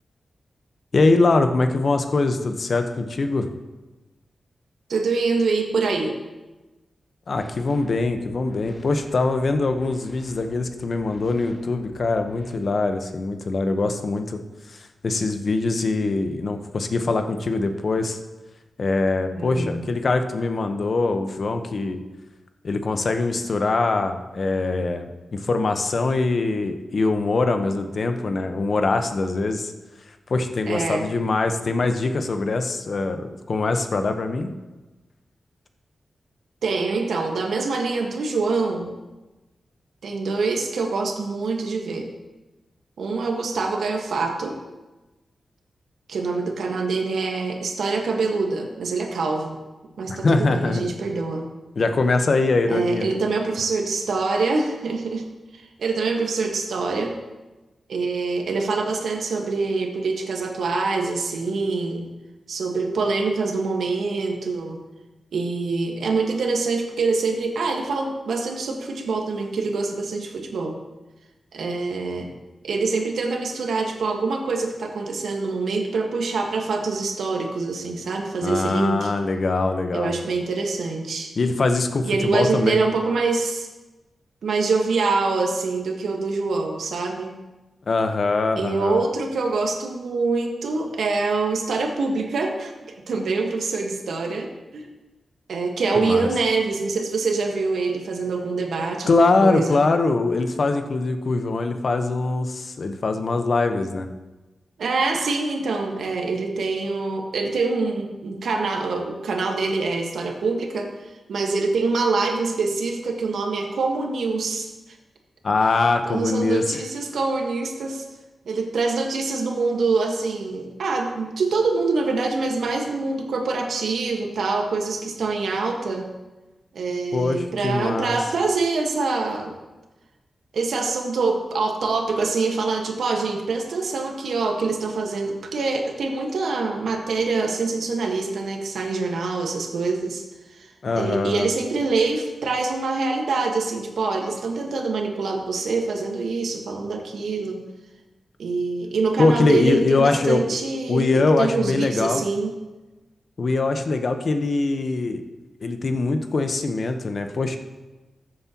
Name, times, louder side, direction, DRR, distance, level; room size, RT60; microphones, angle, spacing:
voice 1, 0.9-3.5 7.3-14.4 14.7-18.2 18.8-22.0 22.6-29.7 30.3-34.5 50.1-50.9 51.8-53.1 78.4-80.1 81.4-82.8 87.9-89.0 95.9-96.3 99.1-104.1 115.4-116.6 127.1-128.2 140.8-141.5 149.2-150.5 150.9-152.2 153.4-155.2 155.6-157.6, left 3 dB, 60° left, 7 dB, 1.0 m, -22 dB
voice 2, 4.9-6.1 19.3-19.9 30.7-31.1 36.6-38.9 40.0-42.0 43.0-44.5 46.1-49.6 50.0-51.4 52.7-55.2 55.5-57.1 57.9-62.0 62.5-64.8 65.3-70.7 71.5-72.3 72.6-79.1 79.9-81.3 82.0-83.7 84.4-87.3 88.6-94.5 94.7-94.9 95.5-99.8 104.8-114.7 116.1-118.0 118.4-126.0 126.7-129.5 130.5-140.2 140.5-147.6 148.4-152.5, right 3 dB, 80° right, 2 dB, 1.5 m, -25 dB
sound 1, 7.3-12.5, right 1 dB, 20° left, 2.2 m, -45 dB
14.5 x 7.6 x 3.0 m, 1.1 s
supercardioid pair, 40°, 0 cm